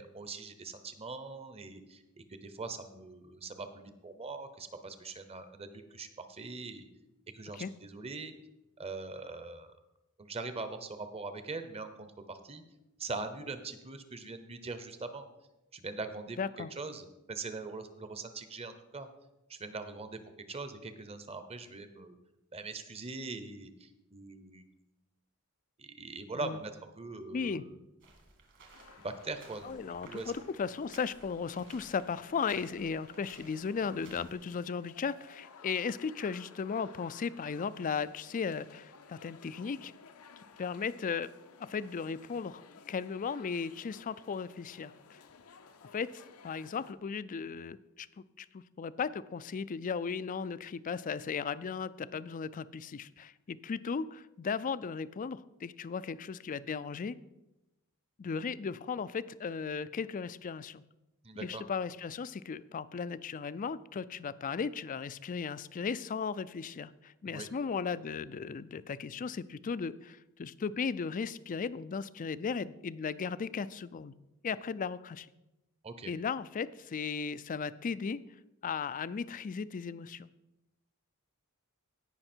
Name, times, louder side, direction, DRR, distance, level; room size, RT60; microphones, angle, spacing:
voice 1, 0.0-6.9 7.3-8.3 8.8-9.7 10.2-12.6 13.0-15.3 15.7-16.4 16.8-19.1 19.5-20.2 20.5-22.2 22.5-24.6 25.8-26.7 27.0-27.8 29.0-29.8 30.1-30.3 61.2-61.6 67.3-67.5 75.8-76.1, right 3 dB, 25° right, 9 dB, 0.9 m, -42 dB
voice 2, 16.4-16.7 26.4-26.6 27.3-27.6 29.6-39.9 40.6-41.3 41.6-42.6 42.9-45.2 45.9-48.1 48.4-57.2 58.2-60.8 61.4-74.1 74.4-75.3 76.1-78.2 78.6-80.3, left 5 dB, 35° left, 16 dB, 0.4 m, -36 dB
sound 1, 28.0-34.3, right 4 dB, 55° right, 2.3 m, -57 dB
sound 2, 28.7-46.9, left 5 dB, 80° left, 0.7 m, -56 dB
16.5 x 5.8 x 4.5 m, 0.96 s
head